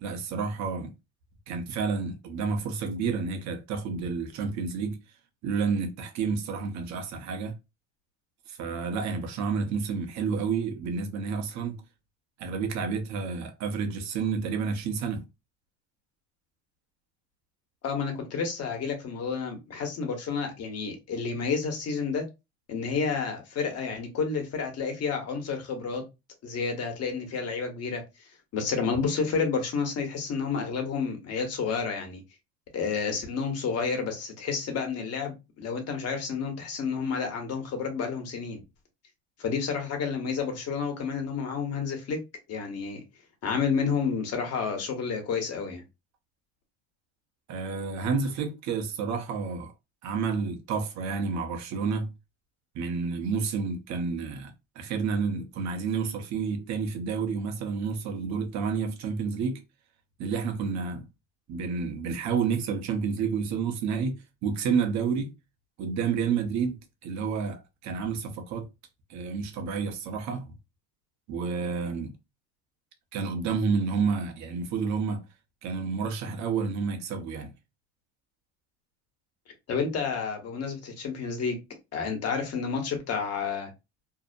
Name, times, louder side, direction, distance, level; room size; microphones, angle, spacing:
voice 1, 0.0-0.9 1.5-5.0 5.4-7.6 8.5-11.8 12.4-15.3 47.5-49.7 50.0-52.1 52.7-59.6 60.2-61.1 61.5-65.3 65.8-68.7 69.1-70.6 71.3-72.1 73.1-75.2 75.6-77.5, right 5 dB, 55° right, 0.8 m, -30 dB
voice 2, 17.8-22.3 22.7-26.0 26.4-28.0 28.5-32.2 32.7-38.6 39.4-42.2 42.5-43.0 43.4-45.8 79.7-81.6 81.9-83.7, left 5 dB, 50° left, 1.1 m, -30 dB
2.7 x 2.0 x 2.6 m
supercardioid pair, 85°, 33 cm